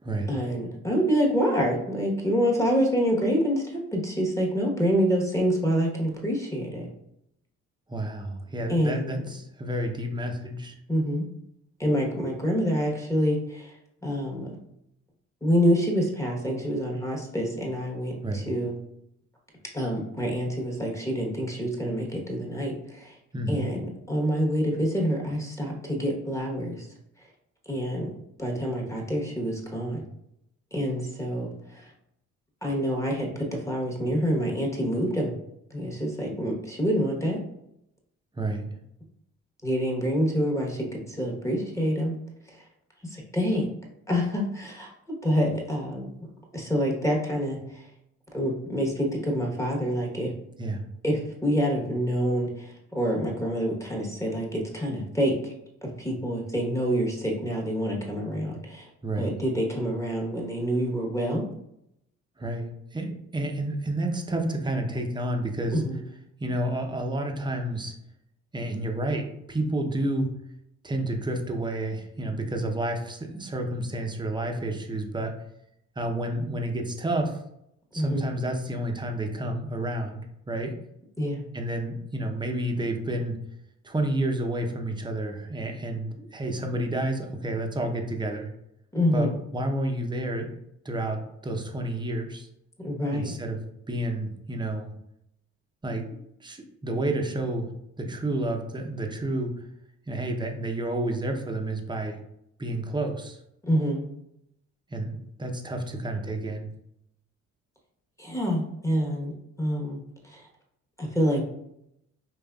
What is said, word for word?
Right. And I'm be like, "Why? Like, you don't want flowers on your grave and stuff?" But she's like, "No, bring me those things while I can appreciate it." Wow. Yeah, that And that's a very deep message. mhm. And my my grandmother actually, um we knew she was passing, she was on hospice, and I went Right. to um, my auntie was like, she didn't think she was gonna make it through the night, Mhm. and on my way to visit her, I stopped to get flowers, and by the time I got there, she was gone, and so I know I had put the flowers near her, and my auntie moved them because she's like, "Mm, she wouldn't want that. Right. You didn't bring them to her while she could still appreciate them." I was like, "Dang." But, um, so, like, that kinda, um, makes me think of my father, like, if Yeah. if we had have known or my grandmother would kinda say, like, it's kinda fake of people if they know you're sick, now they wanna come around, Right. but did they come around when they knew you were well? Right. And and and that's tough to kind of take on because, Mhm, you know, a, a lot of times, and you're right, people do tend to drift away, you know, because of life c- circumstance or life issues. But uh, when when it gets tough, mhm, sometimes that's the only time they come around, right? yeah, And then, you know, maybe they've been twenty years away from each other, and, and hey, somebody dies. Okay, let's all get together. But mhm, why weren't you there throughout those twenty years? right, Instead of being, you know, like sh- the way to show the true love, the, the true, you know, hey, that, that you're always there for them is by being close. mhm, And that's tough to kind of take in. yeah, and, um, I feel like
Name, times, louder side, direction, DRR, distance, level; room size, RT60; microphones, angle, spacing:
voice 1, 0.3-6.9 8.7-9.1 10.9-11.3 11.8-13.7 14.0-14.5 15.4-18.7 19.7-23.1 23.5-26.9 27.7-28.1 28.4-30.1 30.7-31.8 32.6-35.3 35.7-37.4 39.6-42.2 43.0-43.7 44.1-44.9 45.2-46.2 46.5-47.8 48.3-50.3 51.0-55.5 55.8-58.9 59.2-61.4 65.7-66.0 77.9-78.3 81.2-81.4 88.9-89.3 92.8-93.3 103.6-104.0 108.2-109.3 109.6-110.0 110.2-110.4 111.0-111.4, equal, 10° left, -3 dB, 1.1 m, -27 dB
voice 2, 7.9-10.7 18.2-18.4 23.3-23.7 38.3-38.7 50.6-50.8 59.0-59.3 62.4-65.8 66.4-67.9 68.5-70.3 70.8-75.3 76.0-77.4 77.9-80.2 80.5-80.7 81.5-83.4 83.8-88.5 89.1-90.5 90.8-92.5 93.1-94.9 95.8-96.1 96.4-97.7 98.0-99.5 100.1-102.2 102.6-103.4 104.9-106.7, right 1 dB, 15° right, 3 dB, 0.7 m, -30 dB
5.1 x 3.0 x 2.3 m, 0.79 s
cardioid pair, 90°, 30 cm